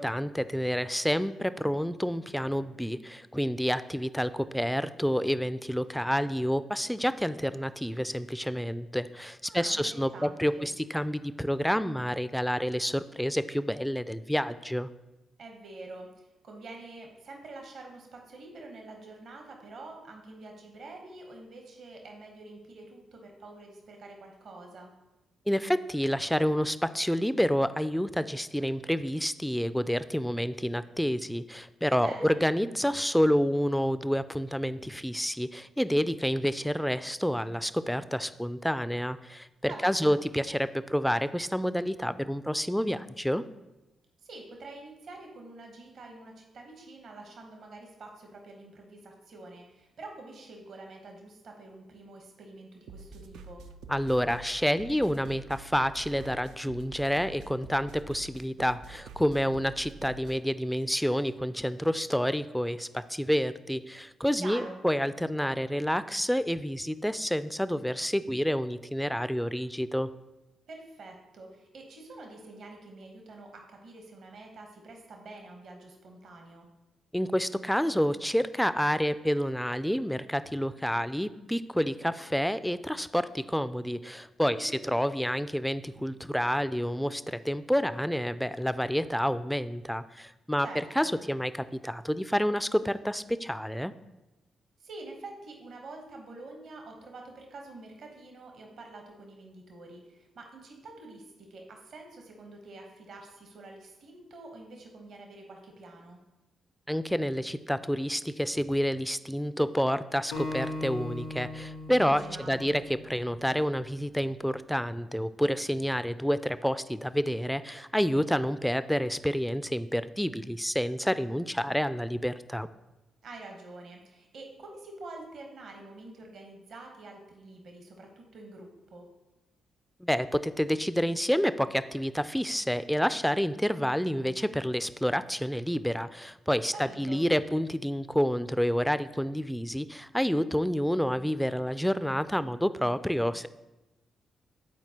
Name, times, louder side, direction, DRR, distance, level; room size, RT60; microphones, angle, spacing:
voice 1, 0.0-14.9 25.5-43.4 53.9-70.1 77.1-93.9 106.9-122.7 130.0-143.5, equal, 5° left, 14 dB, 0.3 m, -29 dB
voice 2, 9.5-10.7 15.4-24.9 32.0-32.4 39.7-40.2 44.2-53.6 64.4-64.8 70.7-76.7 84.5-84.8 90.6-91.2 94.8-106.2 111.9-112.7 123.2-129.1 136.7-137.3, right 2 dB, 65° right, 2 dB, 1.0 m, -46 dB
sound 1, 52.9-60.4, right 3 dB, 80° right, 0.3 m, -47 dB
Acoustic guitar, 110.3-113.6, left 2 dB, 85° left, 0.8 m, -39 dB
7.9 x 4.2 x 2.8 m, 1.0 s
hypercardioid pair, 45°, 0 cm